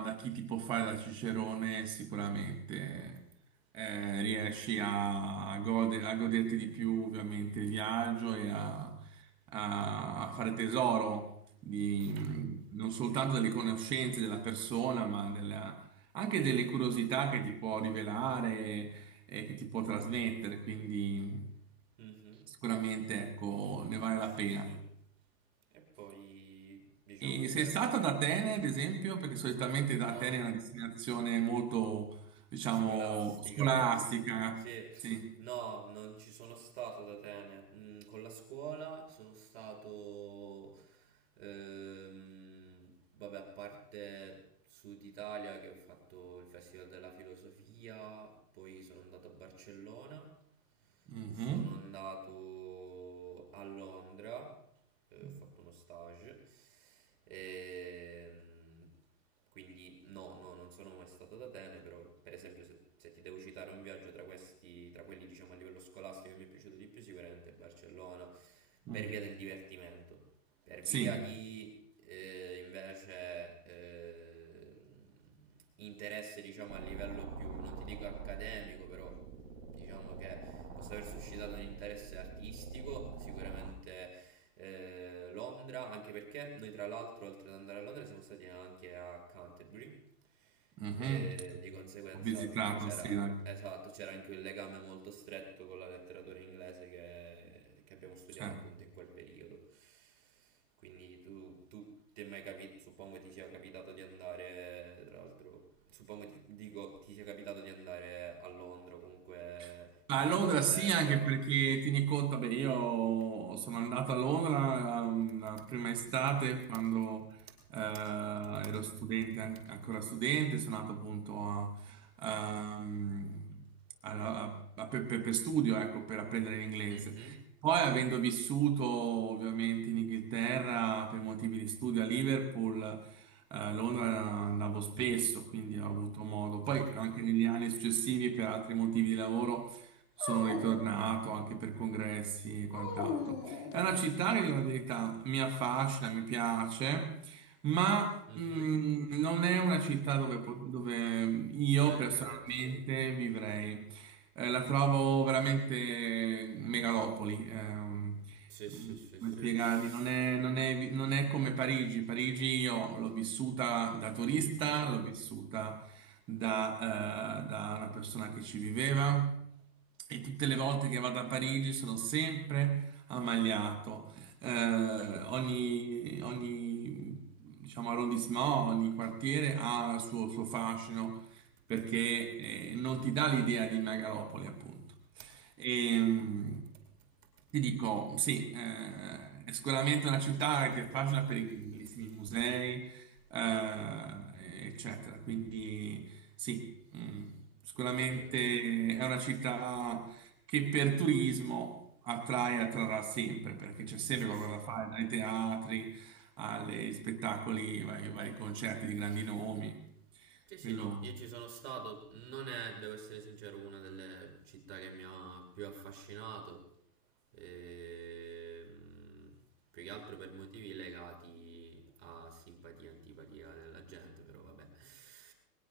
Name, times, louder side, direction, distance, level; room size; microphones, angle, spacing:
voice 1, 0.0-3.2 3.7-9.2 9.5-11.4 11.6-15.9 16.1-21.5 22.5-24.8 27.2-32.2 32.5-34.7 35.0-35.3 51.1-51.8 55.2-55.4 68.9-69.0 70.9-71.2 90.8-91.3 92.1-93.3 98.4-98.6 109.6-109.7 110.1-117.4 117.7-123.6 124.0-127.4 127.6-139.9 140.2-158.5 158.7-158.9 159.2-169.4 170.1-181.4 181.7-184.9 185.2-185.3 185.6-186.6 187.5-197.4 197.8-209.8 210.2-210.4 210.6-211.1, right 8 dB, 10° right, 0.8 m, -34 dB
voice 2, 22.0-22.4 24.1-24.8 25.7-27.7 30.1-30.4 32.9-34.2 34.6-40.8 41.4-42.9 43.2-44.4 44.7-48.3 48.6-50.3 51.5-54.5 55.1-56.4 57.3-58.9 59.6-68.5 68.9-70.2 70.7-71.7 72.0-74.8 75.3-75.5 75.8-79.2 79.7-90.0 91.0-93.2 93.4-97.6 97.9-100.0 100.8-101.9 102.2-105.6 105.9-111.3 126.9-127.4 136.7-137.1 148.3-148.8 151.7-152.6 154.4-154.8 158.5-160.1 164.4-164.8 186.2-186.3 197.7-198.4 204.2-204.6 209.1-209.2 210.5-216.6 217.3-219.3 219.7-225.3, right 8 dB, 40° right, 2.6 m, -47 dB
sound 1, 76.7-83.7, right 6 dB, 60° right, 3.9 m, -45 dB
Dog, 140.2-141.6 142.7-144.3, left 5 dB, 25° left, 1.8 m, -39 dB
22.5 x 19.5 x 2.7 m
hypercardioid pair, 160°, 47 cm